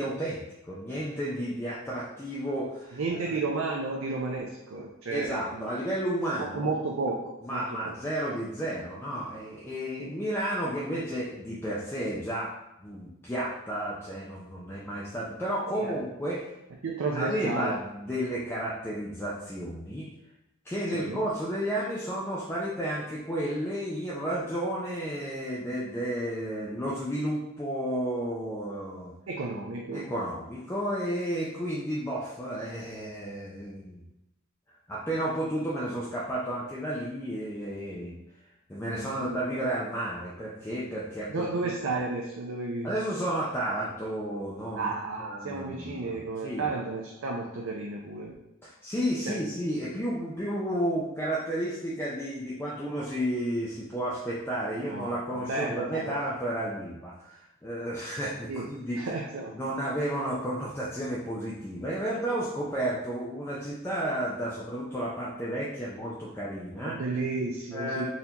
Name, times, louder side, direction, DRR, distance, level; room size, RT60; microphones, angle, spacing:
voice 1, 0.0-3.2 5.1-6.8 7.4-12.5 12.8-16.5 17.1-20.1 20.6-29.1 29.9-34.0 34.9-38.2 38.7-41.5 42.8-44.9 45.2-46.7 48.6-59.0 59.5-67.0 67.7-68.1, right 1 dB, 10° left, -6 dB, 0.4 m, -32 dB
voice 2, 2.9-5.7 6.4-7.9 10.0-10.2 15.7-16.0 16.8-17.8 20.9-21.2 29.3-30.1 38.8-39.4 41.3-42.9 44.8-48.3 49.2-49.4 54.9-56.2 58.5-59.5 66.8-68.1, right 3 dB, 65° right, -1 dB, 0.5 m, -33 dB
4.0 x 2.7 x 2.8 m, 0.90 s
head